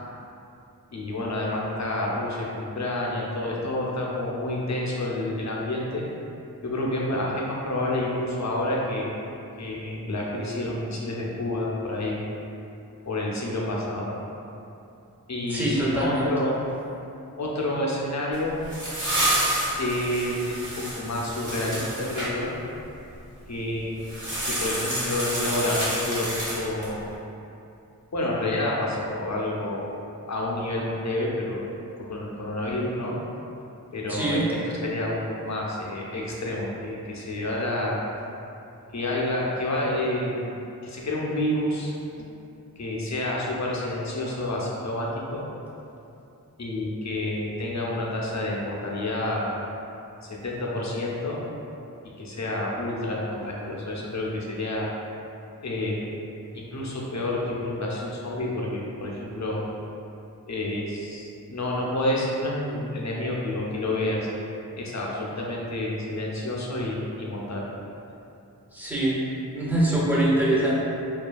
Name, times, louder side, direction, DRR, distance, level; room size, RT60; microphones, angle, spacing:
voice 1, 0.9-6.0 6.6-9.1 9.6-12.2 13.0-14.2 15.3-16.6 17.4-18.6 19.8-22.5 23.5-24.1 24.4-26.3 26.5-27.1 28.1-29.9 30.3-31.6 32.1-33.1 33.9-38.0 38.9-40.5 40.8-42.3 42.8-45.4 46.6-49.7 50.2-51.4 52.2-54.9 55.6-56.0 56.5-59.7 60.5-64.3 64.8-67.7, left 1 dB, 50° left, -3 dB, 0.5 m, -29 dB
voice 2, 15.5-16.3 34.1-34.4 68.7-69.2 69.5-70.7, right 1 dB, 5° right, -6 dB, 0.5 m, -23 dB
sound 1, 18.3-22.3 24.0-27.0, right 1 dB, 55° right, 0.9 m, -29 dB
2.6 x 2.3 x 2.2 m, 2.7 s
wide cardioid pair, 50°, 37 cm